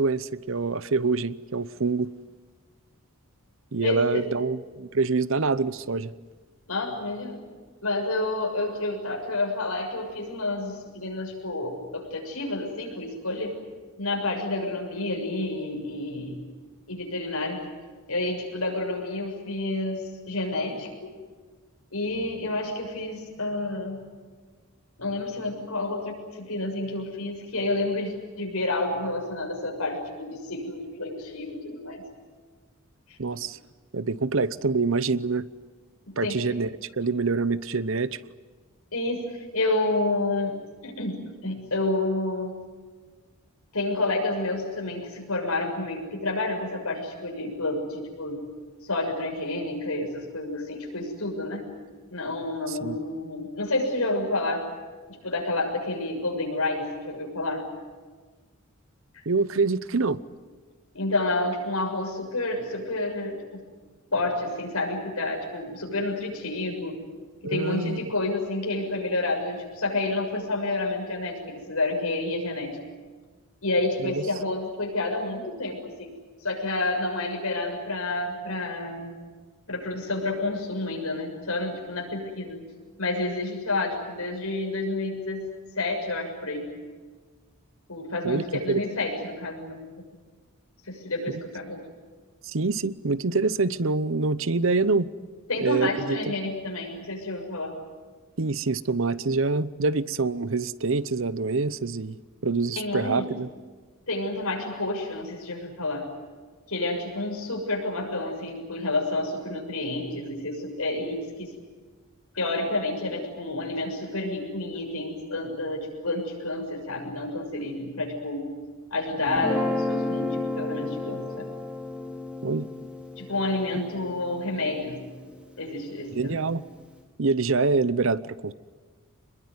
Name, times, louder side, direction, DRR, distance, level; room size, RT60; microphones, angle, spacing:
voice 1, 0.0-2.1 3.7-6.1 33.2-33.6 33.9-35.5 36.2-36.7 37.0-38.2 52.8-53.0 59.3-60.2 67.4-68.0 74.0-74.2 88.2-88.8 92.4-95.1 95.6-96.2 98.4-102.2 102.4-103.5 122.4-122.7 126.1-126.6 127.2-128.5, right 4 dB, 60° right, 17 dB, 0.8 m, -25 dB
voice 2, 3.8-4.2 6.7-7.4 7.8-13.5 14.0-16.4 16.9-17.6 18.1-21.2 21.9-24.0 25.0-32.0 33.1-33.2 36.1-36.4 38.9-42.6 43.7-48.4 48.8-51.6 52.1-54.7 55.1-57.6 59.1-59.2 60.9-63.6 64.1-67.0 67.4-72.8 73.6-76.1 76.4-79.2 79.7-82.6 83.0-85.4 85.8-86.6 87.9-89.8 90.8-91.8 95.5-97.8 102.7-103.3 104.1-106.1 106.7-111.5 112.3-118.5 118.9-121.5 123.2-125.0 125.6-126.4, left 2 dB, 90° left, 2 dB, 6.8 m, -29 dB
Guitar, 119.3-125.6, left 2 dB, 5° right, 2.3 m, -33 dB
26.0 x 21.5 x 9.6 m, 1.4 s
head